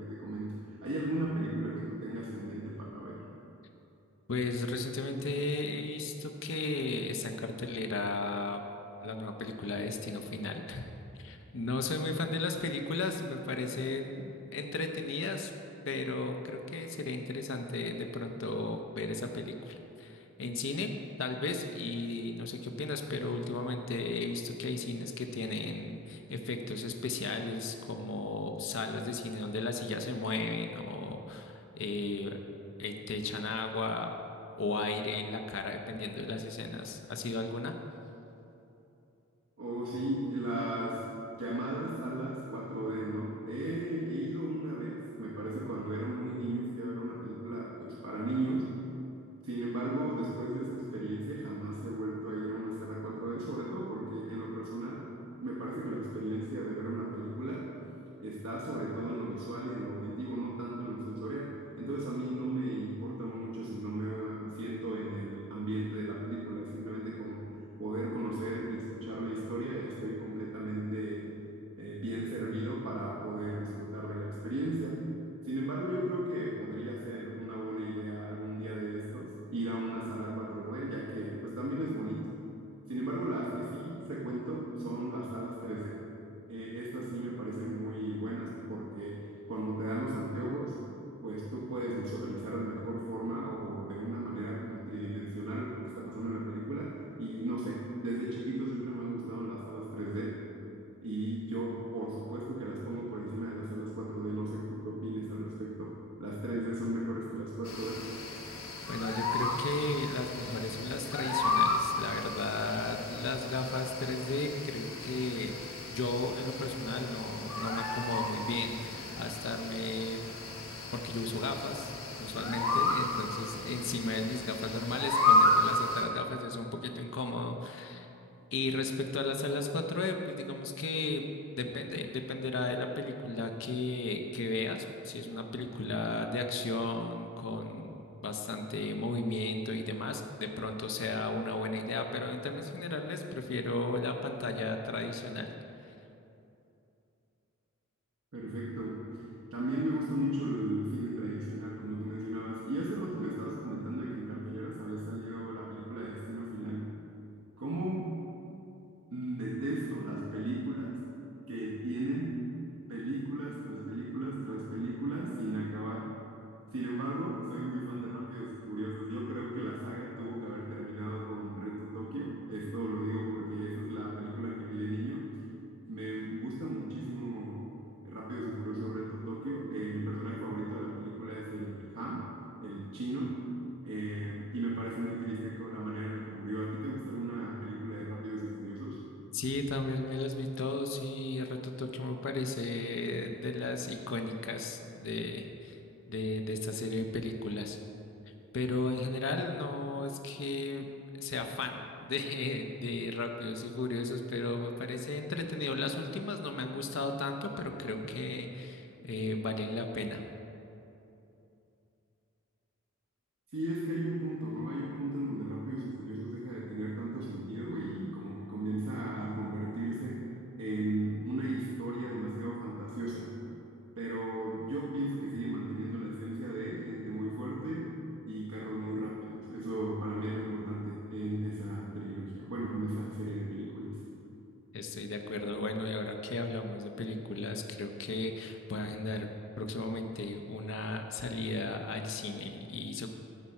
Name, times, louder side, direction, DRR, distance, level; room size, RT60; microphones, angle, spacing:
voice 1, 0.0-3.2 39.6-41.0 41.3-48.7 49.4-55.1 55.4-57.7 58.2-71.3 71.8-75.1 75.4-82.3 82.9-86.0 86.5-90.8 91.2-100.4 101.0-108.2 124.6-124.7 148.3-156.9 157.6-158.2 159.1-161.0 161.5-162.5 162.9-166.1 166.7-175.2 175.9-177.7 178.0-182.3 182.6-183.4 183.8-189.0 213.5-220.3 220.6-223.3 224.0-228.0 228.3-234.0, right 1 dB, 90° right, -5 dB, 0.9 m, -36 dB
voice 2, 4.3-8.6 9.0-10.9 11.2-14.2 14.5-15.5 15.9-20.9 21.2-32.4 32.8-34.1 34.6-37.7 108.9-115.5 115.9-120.2 120.9-121.9 122.2-128.1 128.5-131.2 131.6-137.9 138.2-145.5 145.9-146.0 189.3-195.8 196.1-197.8 198.5-200.9 201.1-210.2 234.7-239.3 239.6-243.1, left 3 dB, 65° left, 5 dB, 0.6 m, -35 dB
sound 1, 107.6-126.0, left 2 dB, 85° left, 1.2 m, -33 dB
13.0 x 4.7 x 4.2 m, 2.8 s
head